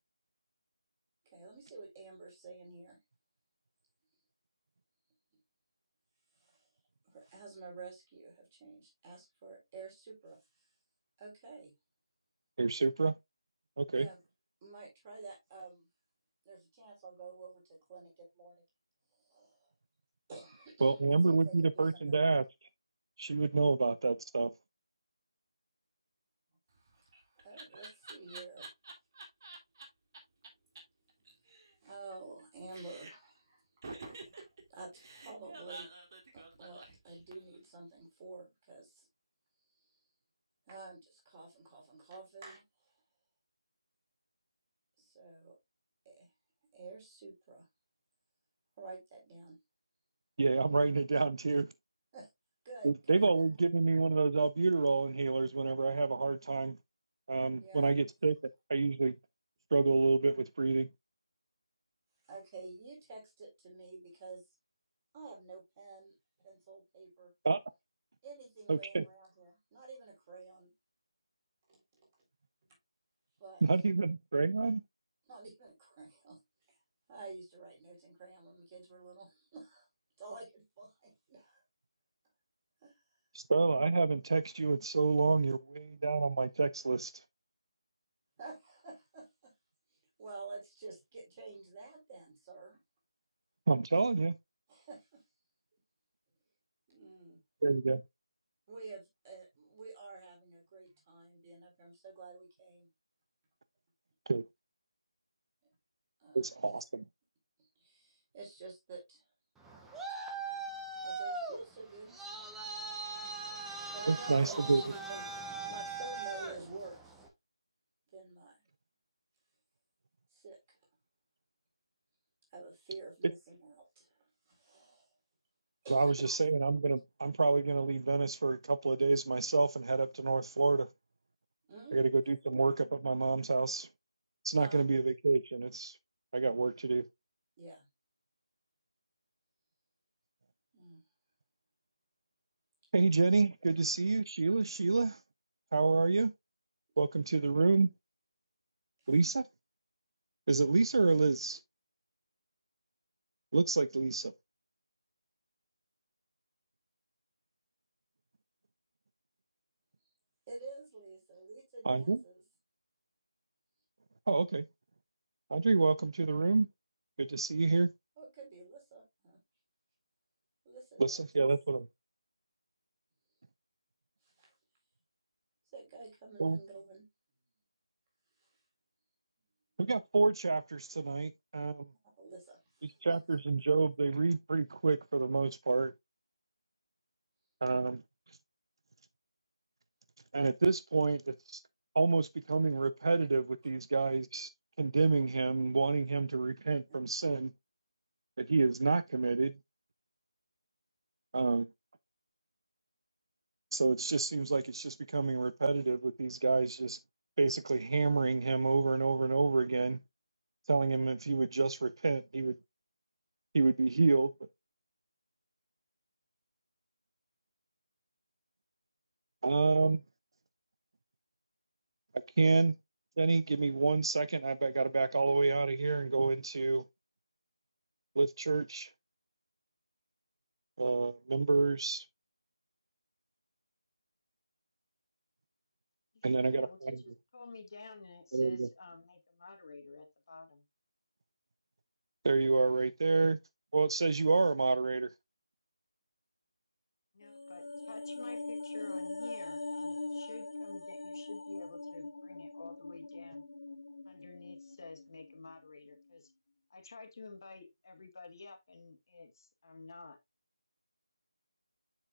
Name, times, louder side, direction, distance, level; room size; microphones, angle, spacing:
voice 1, 1.3-3.0 6.4-6.6 7.0-10.4 11.2-11.7 13.9-14.2 14.6-15.9 16.5-18.6 19.3-19.6 20.3-22.0 27.4-28.7 31.8-33.6 34.1-35.9 36.3-39.1 40.7-42.6 45.0-45.6 46.1-46.3 46.7-47.7 48.8-49.6 52.1-52.3 52.6-53.6 57.6-58.0 62.2-64.4 65.1-66.1 66.4-67.3 68.2-70.7 73.4-73.6 75.3-76.4 77.1-79.9 80.2-81.6 82.8-83.0 88.4-89.5 90.2-92.8 94.7-95.2 96.9-97.4 98.7-102.9 106.2-106.5 107.8-109.2 111.0-112.2 113.9-117.1 118.1-118.6 120.3-120.6 122.5-124.1 124.5-125.1 125.8-126.4 131.7-132.0 134.5-134.9 137.6-137.9 140.7-141.0 149.0-149.2 160.5-162.4 168.2-169.4 170.6-171.5 174.4-174.5 175.7-177.1 182.2-183.4 196.9-197.0, right 3 dB, 25° right, 3.9 m, -50 dB
voice 2, 12.6-13.1 13.8-14.1 20.8-22.4 23.2-24.5 50.4-51.7 52.8-56.8 57.3-58.4 58.7-59.2 59.7-60.9 67.4-67.6 68.7-69.0 73.6-74.8 83.3-87.1 93.7-94.3 97.6-98.0 104.3-104.4 106.3-107.0 114.1-114.8 125.9-130.9 131.9-133.9 134.4-136.0 136.3-137.0 142.9-145.2 145.7-146.3 147.0-147.9 149.1-149.4 150.5-151.6 153.5-154.3 161.8-162.2 164.3-164.6 165.5-166.7 167.2-167.9 171.0-171.9 176.4-176.6 179.8-181.9 182.8-185.9 187.6-188.0 190.3-191.6 192.0-194.5 194.8-197.5 198.4-199.5 201.3-201.7 203.7-207.0 207.4-210.0 210.7-212.6 213.5-214.3 219.4-220.0 222.4-222.7 223.2-226.8 228.2-228.9 230.8-232.0 236.2-236.9 238.3-238.7 242.2-243.4 243.7-245.1, right 3 dB, 60° right, 0.4 m, -28 dB
Laughter, 26.7-29.8 30.1-30.2 30.4-30.5 30.8-30.9 31.1-32.4 32.7-33.3 33.8-37.6, right 3 dB, 45° right, 2.2 m, -49 dB
Traffic noise roadway noise, 109.6-117.3, right 3 dB, 5° right, 0.9 m, -41 dB
voice 3, 236.1-240.6 247.1-253.4 254.0-256.3 256.7-260.2, left 4 dB, 45° left, 1.7 m, -51 dB
sound 1, 247.2-255.7 256.0-256.1, left 2 dB, 75° left, 1.4 m, -42 dB
7.4 x 7.2 x 2.4 m
figure-of-eight pair, 165°, 3 cm